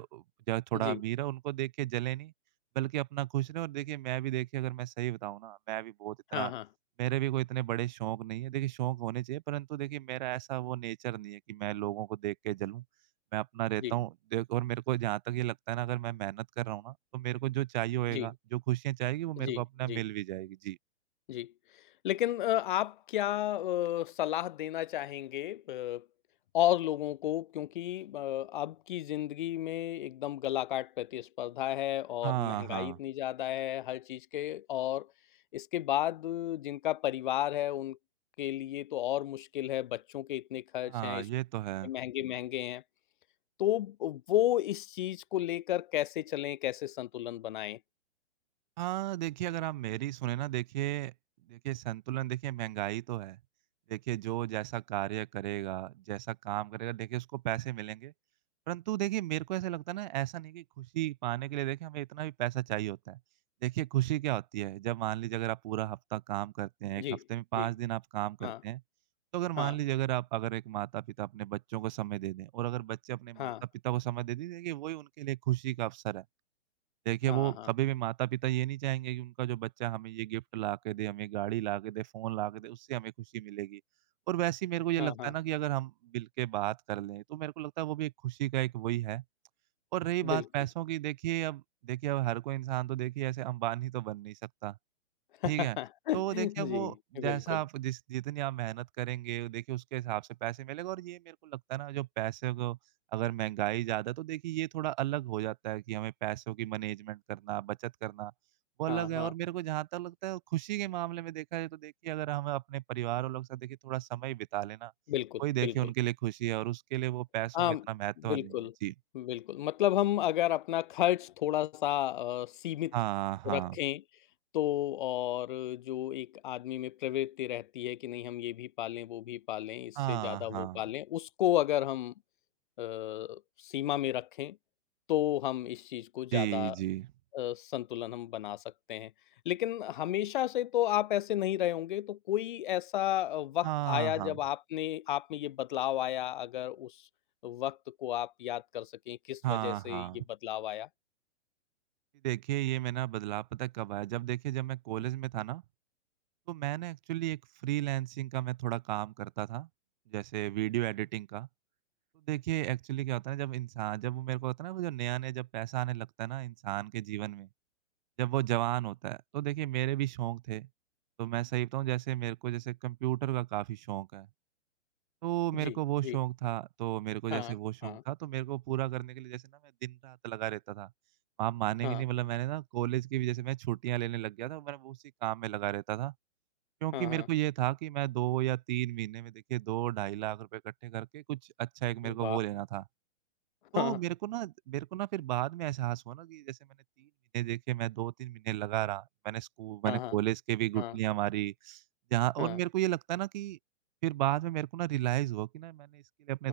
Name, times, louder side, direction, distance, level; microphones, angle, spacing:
voice 1, 0.0-2.3 2.7-6.5 7.0-12.8 13.3-20.8 32.2-33.0 40.9-41.9 48.8-51.1 51.5-53.4 53.9-58.1 58.7-63.2 63.6-68.8 69.3-73.5 73.8-76.2 77.0-83.8 84.3-89.2 89.9-94.7 95.4-95.8 96.1-102.8 103.1-108.3 108.8-114.9 115.4-118.9 122.9-123.8 130.0-130.8 136.3-137.1 143.6-144.4 149.4-150.2 152.2-155.6 156.5-159.7 160.1-161.5 162.3-167.5 168.2-170.7 171.2-174.3 175.2-179.4 179.8-180.9 181.4-186.1 186.8-192.8 193.7-196.6 197.0-197.1 197.3-201.8 202.1-203.6 204.0-206.5, right 16 dB, 40° right, 1.0 m, -34 dB
voice 2, 6.3-6.7 13.8-14.0 18.1-18.3 19.4-20.0 21.3-21.5 22.0-26.1 26.5-35.1 35.5-38.0 38.4-41.2 41.8-42.8 43.6-47.8 67.0-67.2 67.5-67.7 68.4-68.6 69.6-69.7 73.4-73.6 77.3-77.7 85.0-85.3 90.2-90.4 95.4-97.6 108.9-109.3 115.1-115.7 117.5-117.8 118.2-118.7 119.1-123.0 123.5-124.0 124.5-132.1 132.8-134.6 135.1-136.8 137.3-138.6 138.9-139.1 139.5-147.0 147.4-150.9 175.5-175.8 176.0-176.2 177.3-177.6 177.8-178.0 181.8-182.0 186.9-187.3 192.0-192.4 193.8-194.0 199.9-200.1 200.8-201.0 202.4-202.6, left 13 dB, 45° left, 0.5 m, -33 dB
figure-of-eight pair, 125°, 35 cm